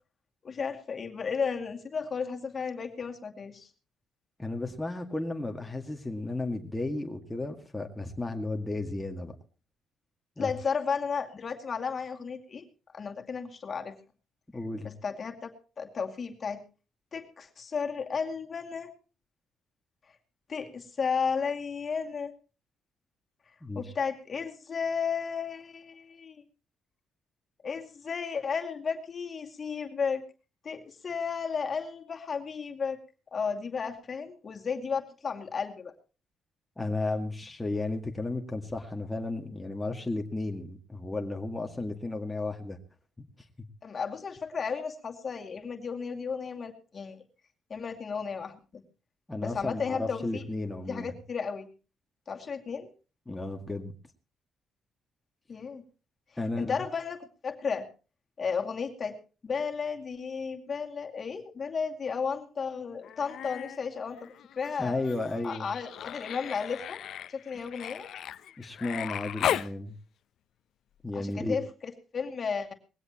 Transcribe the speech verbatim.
مش عارفة إيه بقى، إيه ده، أنا نسيتها خالص، حاسة فعلًا بقالي كتير أوي ما سمعتهاش. انا بسمعها كل ما ابقى حاسس ان انا متضايق وكده، فبسمعها اللي هو اتضايق زيادة بقى. لأ أنت بس تعرف بقى إن أنا دلوقتي معلقة معايا أغنية إيه؟ أنا متأكدة إنك مش هتبقى عارفها، قولي. بس بتاعت إيهاب ت توفيق، بتاعت تكسر قلبنا، تقسى عليا أنا، مش وبتاعت إزاي، إزاي قلبك يسيبك تقسى على قلب حبيبك. اه دي بقى فاهم، وإزاي دي بقى بتطلع من القلب بقى. انا مش يعني انت كلامك كان صح، انا فعلا يعني ما اعرفش الاتنين، هو اللي هم اصلا الاتنين اغنية واحدة. أما- بص أنا مش فاكرة قوي، بس حاسة يا إما دي أغنية ودي أغنية، يا إما يعني يا إما الاتنين أغنية واحدة. انا بس اصلا عامة ما إيهاب اعرفش توفيق الاتنين دي حاجات عموما. كتيرة قوي. متعرفش الاتنين؟ لا بجد. ياه. انت انا عارف بقى إن انا كنت فاكرة آه، اغنية بتاعت بلدي بلا ايه بلدي اوانطة طنطا نفسي اعيش اوانطة، كنت فاكراها ايوه ع- ايوه. ع- عادل امام مألفها، شفت ان هي اغنية. اشمعنى عادل امام؟ عشان يعني كانت هي ليه؟ في- كانت في فيلم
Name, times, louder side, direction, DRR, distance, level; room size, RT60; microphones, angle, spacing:
voice 1, 0.4-3.7 10.4-12.6 12.9-13.9 14.8-16.6 17.1-18.9 20.5-22.3 23.7-26.4 27.6-30.2 30.6-33.0 33.3-35.9 43.8-47.2 47.7-48.8 49.4-50.4 50.9-51.7 52.3-52.9 55.5-55.8 56.6-57.9 58.4-59.2 59.4-64.9 65.4-67.0 67.3-68.1 71.1-72.7, left 6 dB, 40° left, 4 dB, 2.4 m, -33 dB
voice 2, 4.4-9.3 10.4-10.5 14.5-14.9 23.6-23.8 36.8-42.8 43.2-43.3 43.6-43.7 49.3-51.1 53.3-53.9 56.4-56.8 64.8-65.7 68.6-69.9 71.0-71.6, left 2 dB, 10° left, 2 dB, 2.0 m, -33 dB
Human voice, 63.0-63.8 64.1-69.7 71.3-71.4, left 10 dB, 70° left, 0.7 m, -36 dB
20.0 x 16.5 x 3.0 m, 0.34 s
cardioid pair, 90°, 0 cm